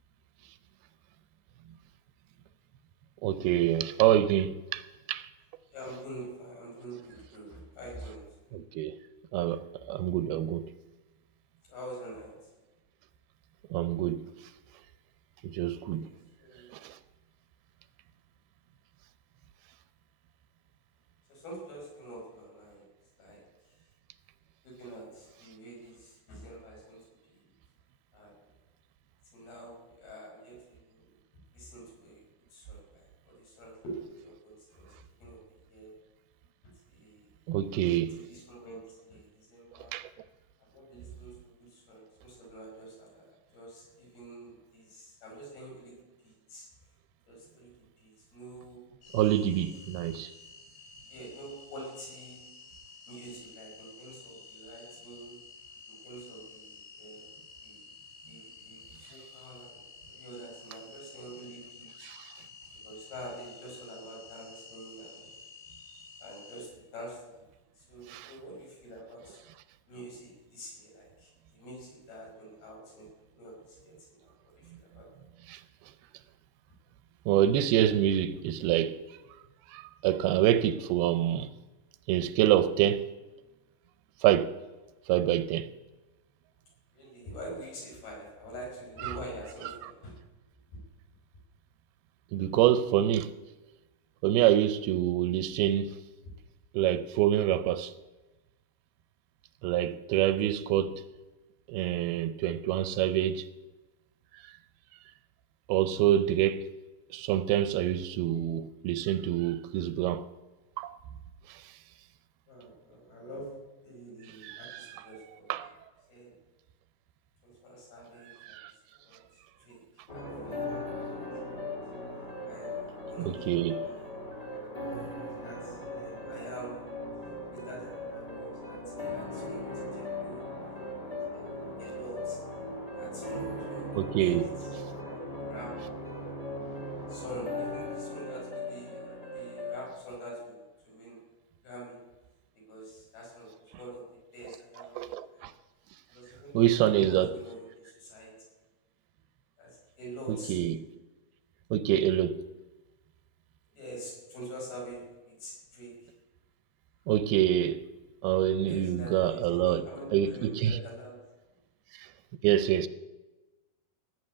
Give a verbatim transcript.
Okay, how are you doing? Yeah, I'm doing fine. I'm doing good, bro. How you doing? Okay, I'm, I'm good. I'm good. How was your night? I'm good. Just good. Okay. So something just came up in my mind. It's like looking at the way this December is going to be, and till now we are yet to even listen to a good song. Like all the songs that Major brought since the beginning of the year till till Okay, this moment, till December. I've not been listening to good songs. Most of them are just uh, just giving this. I'm just hearing only the beats, just only the beats. No, only the beat. Nice. yeah, no quality music like in terms of the writing, in terms of the um, the the the vocal and every other thing. I'm just hearing only beats because nowadays it's just all about dancing and and just to dance to the beat. So, bro, what do you feel about music this year? Like the music that has been out since the beginning of this year till now. What do you feel about that? Well, this year's music is like I can rate it from a scale of ten, five, five by ten. Really? Why would you say five? I would like to know why you're saying five. Because for me, for me, I used to listen like foreign rappers like Travis Scott and Twenty One Savage, also Drake. Sometimes I used to listen to Chris Brown. Wow, wow. I love the the artist you just called. Like you said, Twenty One Savage, Travis Scott, Drake. I'm a very fan of all these rappers. And one of them Okay, being um is that um I am greater than I was that that song with J Cole um a lot. That song was one of the okay, best rap song. Even the song that took the the rap song that to to win Grammy because that song was one of the best I am one of like it was which explaining a song lot is was that? going on in the society. That's a lot. Okay, okay, hello. Yes, Twenty One Savage with Drake. Okay, uh, Yes, you that's got a it. lot. How many people do you think that Okay, that's? yes, yes.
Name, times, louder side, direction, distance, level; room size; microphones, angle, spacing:
voice 1, 3.2-4.8 5.1-5.3 8.5-9.0 9.3-10.7 13.7-14.3 15.4-16.1 16.7-17.0 37.5-38.2 39.9-40.1 49.1-50.3 62.0-62.3 68.1-68.3 75.5-75.6 77.3-79.0 79.7-81.5 82.1-83.1 84.2-84.5 85.1-85.7 89.0-89.2 92.3-93.3 94.2-96.0 96.7-97.9 99.6-101.0 101.7-103.5 105.7-106.7 107.1-110.3 110.8-110.9 111.5-111.6 114.4-115.0 115.5-115.7 118.5-118.7 123.2-123.9 134.0-134.5 145.0-145.5 146.5-147.4 150.3-150.8 151.7-152.5 157.1-157.8 158.2-160.8 161.9-162.1 162.4-162.9, right 12 dB, 90° right, 2.7 m, -26 dB
voice 2, 5.7-8.6 11.7-12.3 16.0-16.1 16.4-16.7 21.3-22.9 23.2-23.4 24.6-27.4 28.1-28.3 29.3-31.1 31.5-32.2 32.5-35.4 35.7-35.9 36.6-37.3 38.2-40.0 40.7-43.2 43.5-46.0 46.2-46.7 47.3-48.9 49.4-49.6 51.0-52.5 53.1-55.4 55.9-57.3 57.6-57.8 58.3-59.8 60.1-62.4 62.8-65.3 66.2-67.2 67.8-69.4 69.9-75.1 86.9-90.2 90.7-90.8 96.2-96.4 100.2-100.3 112.5-113.5 113.8-115.7 116.1-116.3 117.4-118.6 119.0-119.2 119.6-119.9 120.1-121.6 122.5-124.1 124.5-126.9 127.5-130.4 131.1-132.4 133.0-133.9 134.2-134.7 135.0-135.2 135.5-135.7 137.1-141.2 141.6-142.0 142.5-144.1 144.3-145.5 146.1-148.3 149.6-150.6 153.7-156.1 158.7-161.2, right 1 dB, 80° left, 7.3 m, -46 dB
sound 1, 49.0-66.6, left 5 dB, 55° left, 7.1 m, -51 dB
sound 2, 120.1-139.9, left 1 dB, 20° left, 1.1 m, -38 dB
17.0 x 7.1 x 8.6 m
omnidirectional pair, 4.3 m